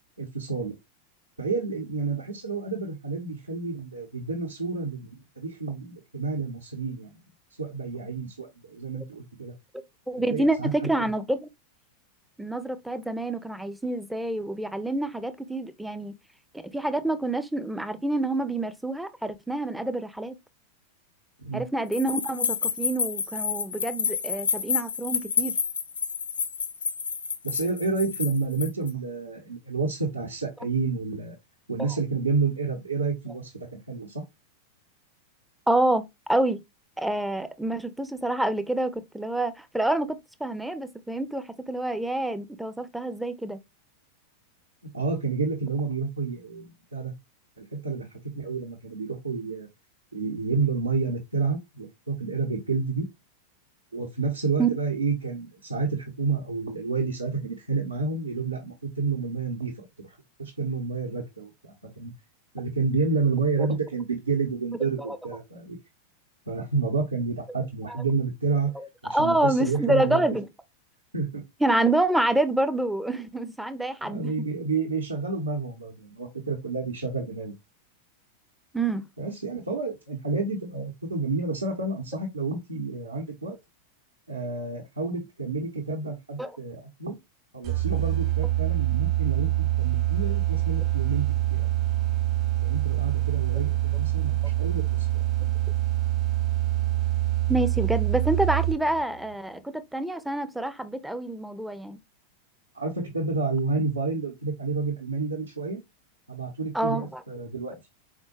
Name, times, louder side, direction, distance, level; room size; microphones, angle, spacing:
voice 1, 0.2-0.8 1.4-7.2 7.6-9.5 10.3-10.7 11.0-11.1 21.4-21.6 27.4-31.4 31.7-34.2 44.9-47.1 47.6-49.7 50.1-53.0 53.9-59.7 60.0-62.1 62.5-65.8 66.5-68.7 69.0-70.2 71.1-71.4 74.0-77.5 79.2-83.6 84.3-87.2 87.5-91.7 92.6-95.5 102.7-105.8 106.3-107.8, right 4 dB, 80° right, 0.7 m, -30 dB
voice 2, 10.1-11.5 12.4-16.1 16.5-20.3 21.5-25.5 35.7-36.6 37.0-43.6 54.6-54.7 63.6-63.7 65.0-65.2 67.9-68.0 69.1-70.4 71.6-74.3 78.7-79.1 86.4-86.5 97.5-102.0 106.7-107.2, right 2 dB, 5° right, 0.4 m, -27 dB
sound 1, 21.9-28.9, left 6 dB, 70° left, 0.5 m, -29 dB
sound 2, 87.6-99.0, right 15 dB, 35° right, 0.8 m, -25 dB
4.3 x 2.1 x 2.9 m
figure-of-eight pair, 90°, 0 cm